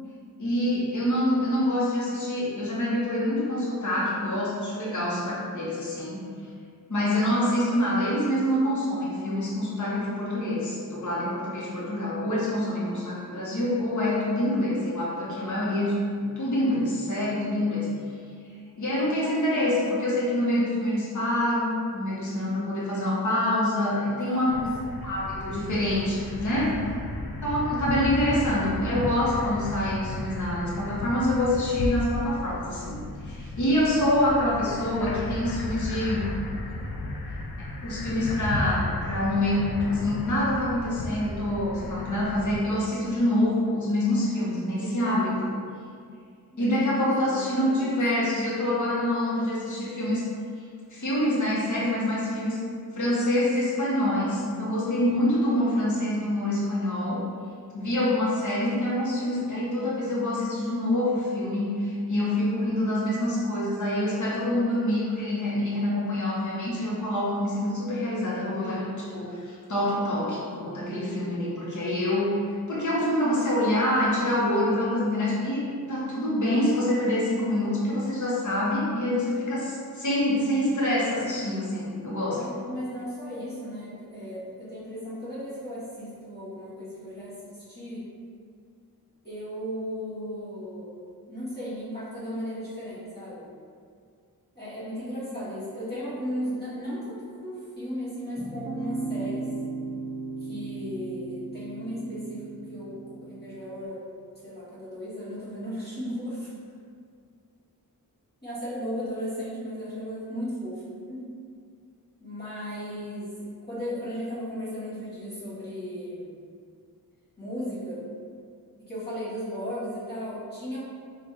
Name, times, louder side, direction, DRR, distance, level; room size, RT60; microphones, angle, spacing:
voice 1, 0.4-6.2 6.9-16.0 16.4-17.9 18.8-24.7 25.0-26.7 27.4-36.3 37.8-45.5 46.6-50.2 50.9-52.6 52.9-57.2 57.7-68.8 69.1-82.4, left 1 dB, 55° left, -7 dB, 1.0 m, -26 dB
voice 2, 24.2-24.7 26.5-27.0 44.8-45.4 46.5-48.0 68.6-69.3 82.3-88.1 89.2-91.0 91.3-93.4 94.5-99.5 100.4-104.0 104.4-106.5 108.4-111.3 112.2-113.3 113.6-116.3 117.4-118.0 118.8-120.8, equal, 25° left, -12 dB, 1.5 m, -36 dB
sound 1, 24.5-42.6, left 1 dB, 80° left, 0.6 m, -34 dB
sound 2, 98.4-103.9, right 3 dB, ahead, 0.4 m, -36 dB
3.4 x 2.4 x 4.1 m, 2.2 s
wide cardioid pair, 75°, 36 cm